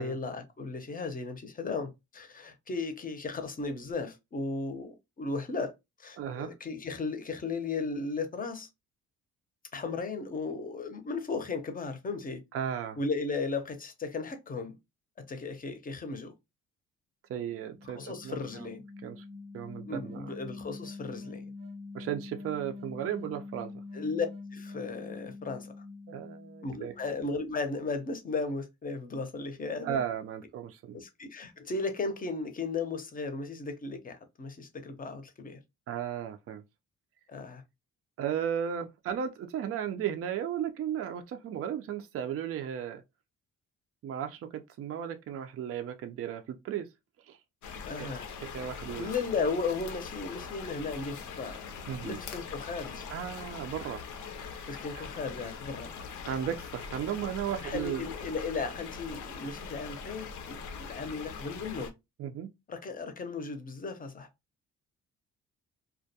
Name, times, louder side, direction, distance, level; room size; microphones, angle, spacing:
voice 1, 0.0-5.7 6.0-8.7 9.7-12.4 13.0-14.8 15.3-16.3 17.8-18.8 19.9-21.5 23.9-24.3 24.5-25.7 26.6-30.0 30.9-35.6 37.3-37.6 47.8-48.3 49.0-51.6 52.0-53.1 54.6-55.9 57.6-61.9 62.7-64.3, left 4 dB, 30° left, 0.6 m, -35 dB
voice 2, 6.2-6.5 12.5-13.0 17.3-18.7 19.0-19.2 19.5-20.3 21.9-23.7 26.1-26.9 29.8-31.0 35.9-36.6 38.2-43.0 44.0-46.9 47.2-47.4 48.0-48.1 48.5-49.1 51.9-52.2 53.1-54.0 54.4-54.5 54.9-55.1 56.3-58.0 62.2-62.5, right 9 dB, 50° right, 0.4 m, -35 dB
sound 1, 17.4-27.5, left 3 dB, 20° right, 0.7 m, -45 dB
sound 2, 47.6-61.9, left 6 dB, 75° left, 0.6 m, -42 dB
2.3 x 2.1 x 2.7 m
cardioid pair, 90°, 30 cm